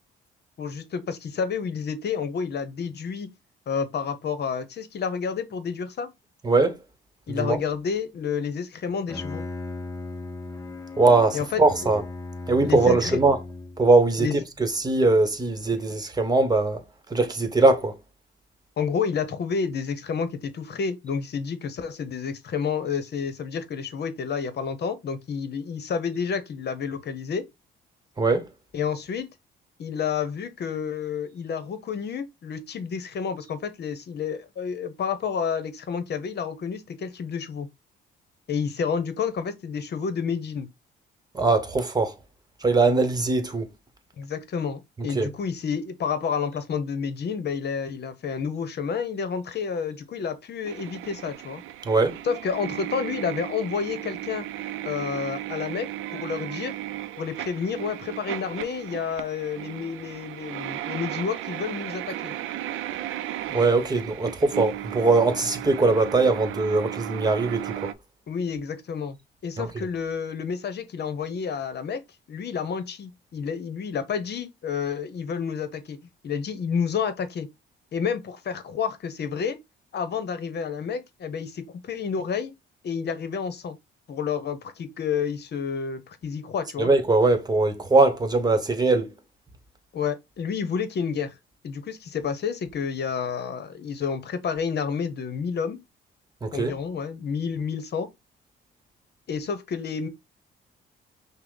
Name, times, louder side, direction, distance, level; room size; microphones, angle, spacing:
voice 1, 0.6-3.3 3.7-6.1 7.3-9.4 11.3-11.9 12.6-13.2 14.2-14.4 18.8-27.5 28.7-29.3 29.8-37.7 38.5-40.7 44.2-51.6 52.2-54.5 54.8-56.8 57.2-62.3 68.3-69.2 69.4-72.0 72.3-76.0 76.2-77.5 77.9-79.6 79.9-82.5 82.8-83.8 84.1-86.9 89.9-91.4 91.6-95.8 96.5-98.1 99.3-100.1, left 6 dB, 55° left, 0.9 m, -30 dB
voice 2, 6.4-6.8 7.3-7.6 11.0-12.0 12.5-13.4 13.8-16.8 17.1-18.0 28.2-28.5 41.3-42.2 42.6-43.7 45.1-45.3 51.8-52.2 63.5-67.9 69.6-69.7 86.8-89.1 96.4-96.8, right 3 dB, 20° right, 1.1 m, -21 dB
Bowed string instrument, 8.9-14.0, left 3 dB, 15° left, 0.7 m, -37 dB
sound 1, 50.6-67.9, right 13 dB, 85° right, 0.5 m, -35 dB
5.7 x 2.2 x 3.8 m
cardioid pair, 90°, 20 cm